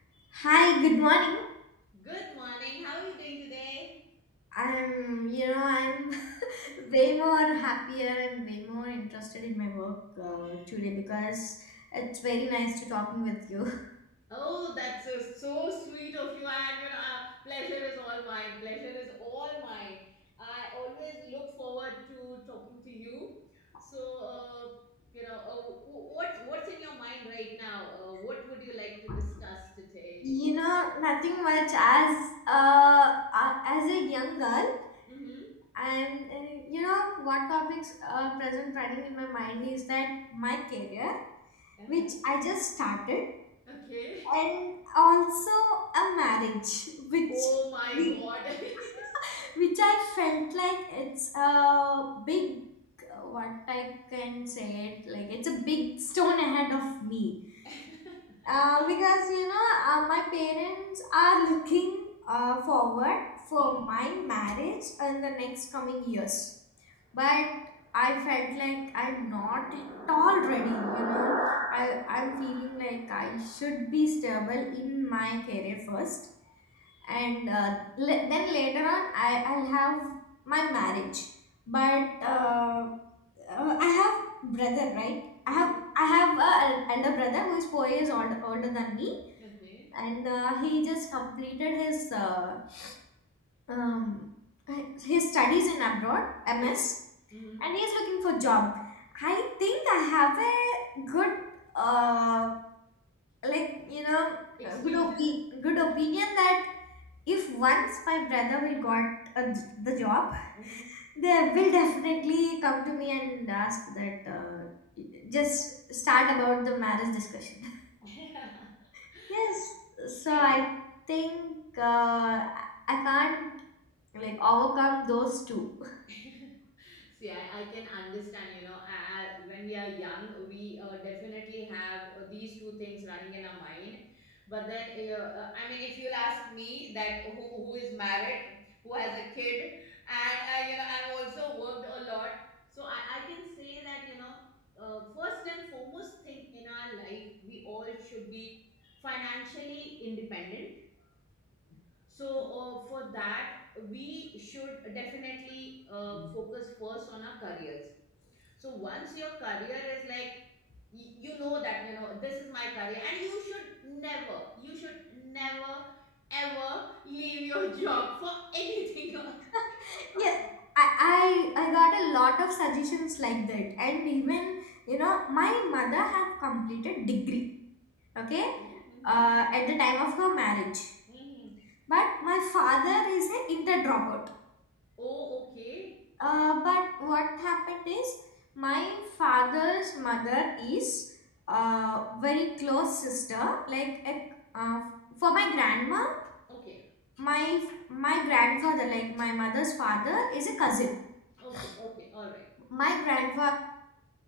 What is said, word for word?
Hi, good morning. Good morning. How are you doing today? I'm, you know, I'm way more happier and way more interested in my work uh, today because it's very nice to talking with you. Oh, that's uh, so sweet of you. And, you know, uh, pleasure is all mine. Pleasure is all mine. I always look forward to talking to you. So, uh, you know, uh, wh- what's what's in your mind right now? Uh, what would you like to discuss today? You know, nothing much. As uh, uh, as a young girl, Mm-hmm. and uh, you know what topics uh, present running in my mind is that my career, which Uh-huh. I just started, Okay. and also a marriage, which Oh my we God. which I felt like it's a big, uh, what I can say it, like it's a big stone ahead of me. Uh, because you know, uh, my parents are looking uh, forward for Mm. my marriage in the next coming years. But I felt like I'm not at all ready, you know. I, I'm feeling like I should be stable in my career first, and uh, le- then later on I, I'll have my marriage. But uh, uh, I have brother, right? I have Mm. I have a an elder brother who is four years old, older than me, Okay. and uh, he just completed his uh, um, his studies in abroad, M S, Mm-hmm. and he's looking for job. I think I have a good uh, like you know uh, good Experience. opi- good opinion that if once my brother will got a, the job, Mm-hmm. they will definitely come to me and ask that uh, just start about the marriage discussion. Yes, so I See, think uh, I can't like overcome those two. See, I, I can understand, you know, uh, when we are young, we uh, definitely have uh, these two things running in our mind. But then, uh, uh, I mean, if you'll ask me that who, who is married, who has a kid, and, uh, you know, I've also worked a lot. So I, I can say that, you know, uh, first and foremost thing in our life, we all should be financially independent. So uh, for that we should definitely uh, focus first on our careers. So once your career is like, y- you know that, you know, this is my career, and you should never you should never ever leave your job for anything. Yeah, I, I I got a lot of suggestions like that, and even you know my mother have completed degree. Okay, Okay. Mm-hmm. uh, at the time of her marriage, Mm-hmm. but my father is an inter dropout. Oh, okay. Uh, but what happened is my father's mother is a very close sister. Like a, uh, for my grandma, Okay. my my grandfather, like my mother's father, is a cousin. Okay. Okay. All right. My grandfather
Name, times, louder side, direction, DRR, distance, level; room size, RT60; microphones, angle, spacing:
voice 1, 0.3-1.5 4.5-11.5 11.9-13.8 29.1-29.2 30.2-34.7 35.7-41.2 41.9-43.2 44.3-47.3 47.9-48.1 49.0-51.1 51.3-52.6 53.1-57.3 58.5-63.2 63.5-66.5 67.1-67.5 67.9-71.3 71.7-76.1 77.1-80.1 80.5-81.3 81.7-82.9 83.4-85.2 85.5-89.1 89.9-92.9 93.7-94.2 94.7-96.9 97.6-98.7 99.1-101.4 101.7-102.5 103.4-104.3 104.6-106.6 107.3-109.1 109.4-114.7 115.0-115.6 115.9-117.7 118.9-119.6 120.0-120.6 121.1-122.5 122.9-123.5 124.1-126.0 156.1-156.3 169.5-170.4 170.8-177.4 178.2-178.5 179.0-180.9 181.9-184.2 186.2-188.1 188.6-191.0 191.5-194.2 194.5-194.8 195.2-196.1 197.2-200.9 201.5-201.7 202.7-203.5, left 3 dB, 80° left, 4 dB, 0.4 m, -28 dB
voice 2, 1.9-4.0 6.7-6.8 10.4-10.7 14.3-20.1 20.4-23.3 23.8-24.8 25.1-30.4 35.1-35.5 41.8-42.2 43.7-44.3 47.3-49.1 57.6-58.4 58.7-58.9 63.6-64.0 85.5-85.8 89.4-89.9 96.6-96.9 97.3-97.7 104.6-105.1 105.8-106.1 110.6-110.9 118.0-118.7 119.1-119.6 120.3-120.5 126.1-138.6 138.8-142.4 142.7-144.4 144.8-148.5 149.0-150.7 152.1-157.9 158.6-160.4 160.9-165.9 166.3-169.4 169.7-170.3 178.6-179.2 181.1-181.6 185.0-186.0 196.5-196.8 200.4-200.8 201.4-202.5, left 1 dB, 15° left, -3 dB, 0.4 m, -39 dB
sound 1, 68.8-73.5, equal, 25° right, 0.6 m, -35 dB
2.4 x 2.2 x 2.5 m, 0.78 s
head